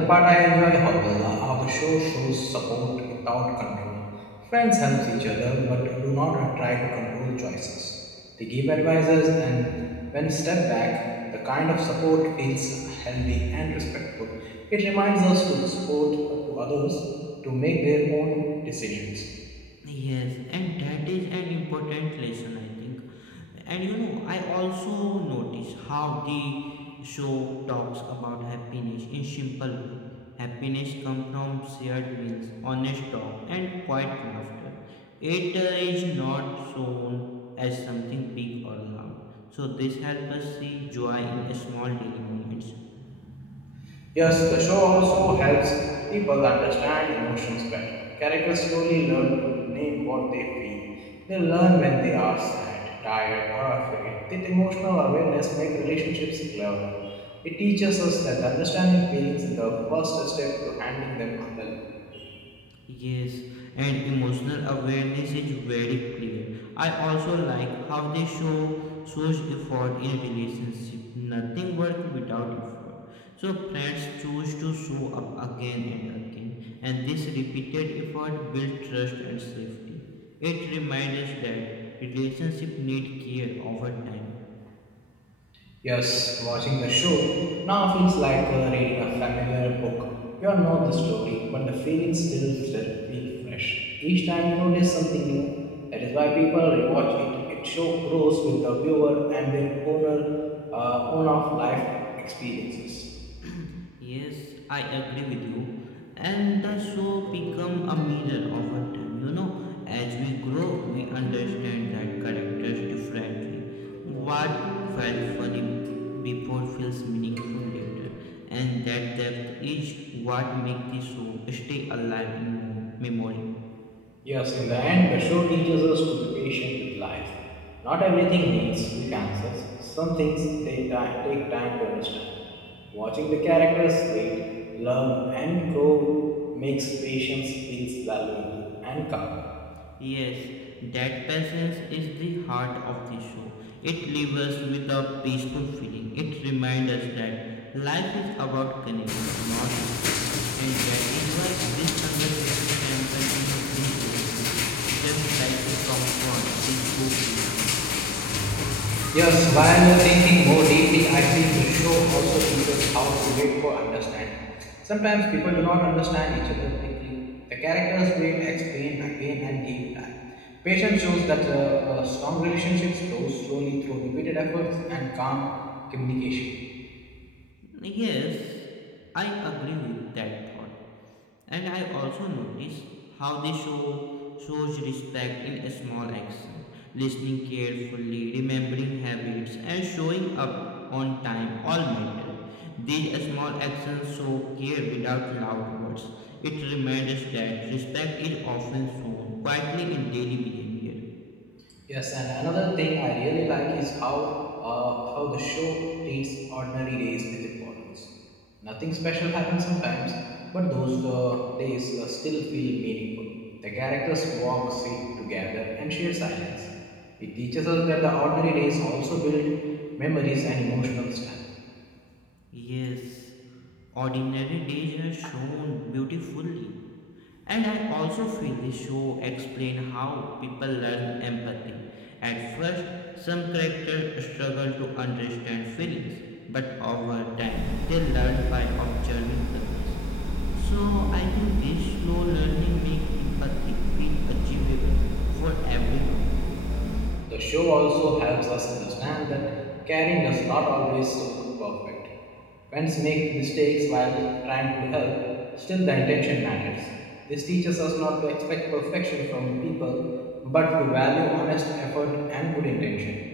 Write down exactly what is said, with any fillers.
part I enjoy how the, how the show shows support without control. Friends help each other but do not try to control choices. They give advices and when step back, the kind of support feels healthy and respectful. It reminds us to support to others to make their own decisions. Yes, and that is an important lesson, I think. And you know, I also notice how the show talks about happiness in simple way. Happiness comes from shared meals, honest talk, and quiet laughter. It uh, is not shown as something big or loud. So this helps us see joy in small daily moments. Yes, the show also helps people understand emotions better. Characters slowly learn to name what they feel. They learn when they are sad, tired, or afraid. That emotional awareness makes relationships clearer. It teaches us that understanding feelings is the first step to handling them well. Yes, and emotional awareness is very clear. I also like how they show shows effort in relationship. Nothing works without effort. So friends choose to show up again and again, and this repeated effort builds trust and safety. It reminds us that relationship need care over time. Yes, watching the show now feels like uh, reading a familiar book. You all know the story, but the feelings still still feel fresh. Each time you notice something new, that is why people rewatch it. It show grows with the viewer and their owner, uh, own of life experiences. Yes, I agree with you. And the show become a mirror over time. You know, as we grow, we understand that characters differently. What felt funny before feels meaningful later, and that depth is what makes the show stay alive in mem- memory. Yes, in the end, the show teaches us to be patient with life. Not everything needs quick answers. Some things take time, take time to understand. Watching the characters wait, learn, and grow makes patience feels valuable and calm. Yes, that patience is the heart of the show. It leaves us with a peaceful feeling. It reminds us that life is about connection, not speed. And that is why this conversation can continue endlessly, just like the comfort is so beautiful. Yes, while thinking more deeply, I think the show also teaches how to wait for understanding. Sometimes people do not understand each other quickly. The characters wait, explain again, and give time. Patience shows that uh, a strong relationships grow slowly through repeated efforts and calm communication. Yes, I agree with that thought. And I also notice how the show shows respect in a small action, listening carefully, remembering habits, and showing up on time all matter. These small actions show care without loud words. It reminds us that respect is often shown quietly in daily behavior. Yes, and another thing I really like is how uh, how the show treats ordinary days with importance. Nothing special happens sometimes, but those uh, days uh, still feel meaningful. The characters walk, sit together, and share silence. It teaches us that the ordinary days also build memories and emotional strength. Yes, ordinary days are shown beautifully. And I also feel the show explain how people learn empathy. At first, some characters struggle to understand feelings, but over time, they learn by observing others. So I think this slow learning makes empathy feel achievable for everyone. The show also helps us understand that caring does not always look perfect. Friends make mistakes while trying to help, still the intention matters. This teaches us not to expect perfection from people, but to value honest effort and good intention.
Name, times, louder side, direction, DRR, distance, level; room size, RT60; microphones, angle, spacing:
voice 1, 0.0-4.0 4.5-7.9 8.4-9.8 10.1-10.9 11.3-17.0 17.4-19.3 43.1-45.7 46.1-50.8 51.3-61.7 62.1-62.4 85.8-87.3 87.6-90.0 90.4-95.5 95.9-100.3 100.7-102.0 102.3-103.1 124.2-127.3 127.8-134.3 134.8-136.1 136.5-139.3 157.9-164.4 164.8-167.1 167.5-170.1 170.4-175.5 175.9-176.5 201.9-204.3 204.6-208.1 208.6-210.1 210.5-213.3 213.6-216.6 217.2-219.5 220.0-221.3 247.3-251.9 252.7-255.2 255.6-256.9 257.3-260.0 260.4-263.2, right 1 dB, 5° right, -5 dB, 1.2 m, -24 dB
voice 2, 19.8-30.0 30.4-37.2 37.6-39.2 39.5-42.7 62.9-80.0 80.4-81.6 82.0-84.3 103.4-103.7 104.0-114.5 114.9-115.8 116.1-123.5 140.0-157.6 177.8-178.6 179.1-180.7 181.5-182.8 183.1-184.0 184.4-190.5 190.9-201.0 222.5-223.2 223.9-226.7 227.5-232.8 233.2-236.1 236.5-240.0 240.6-245.0 245.3-246.3, left 2 dB, 85° left, 3 dB, 0.7 m, -30 dB
sound 1, 106.5-118.1, equal, 45° right, 0.6 m, -35 dB
sound 2, 149.1-163.4, left 7 dB, 45° left, 0.3 m, -28 dB
sound 3, 237.4-247.2, equal, 60° right, 1.8 m, -25 dB
8.6 x 4.4 x 5.4 m, 2.4 s
head